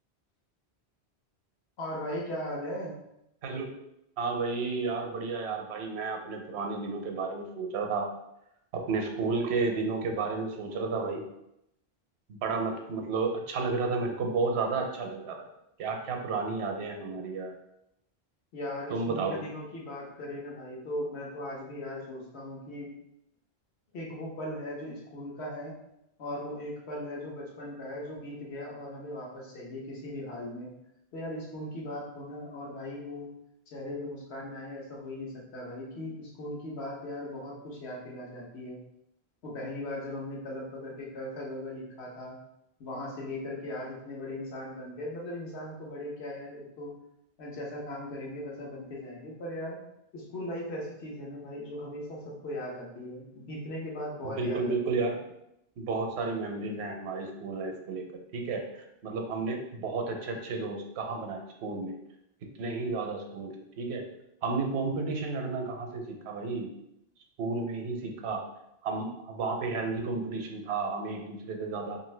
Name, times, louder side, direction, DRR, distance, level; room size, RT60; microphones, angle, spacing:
voice 1, 1.8-2.9 18.5-22.9 23.9-25.8 26.2-30.7 31.1-33.3 33.7-38.8 39.4-42.4 42.8-46.9 47.4-49.8 50.1-55.1, left 1 dB, 80° left, -3 dB, 1.1 m, -38 dB
voice 2, 3.4-3.7 4.2-8.1 8.7-11.2 12.3-15.5 15.8-17.5 18.9-19.4 54.2-55.2 55.8-58.1 58.3-62.0 62.6-64.1 64.4-66.7 67.4-68.4 68.8-72.0, right 4 dB, 85° right, 3 dB, 0.9 m, -32 dB
2.7 x 2.6 x 3.1 m, 0.82 s
omnidirectional pair, 1.1 m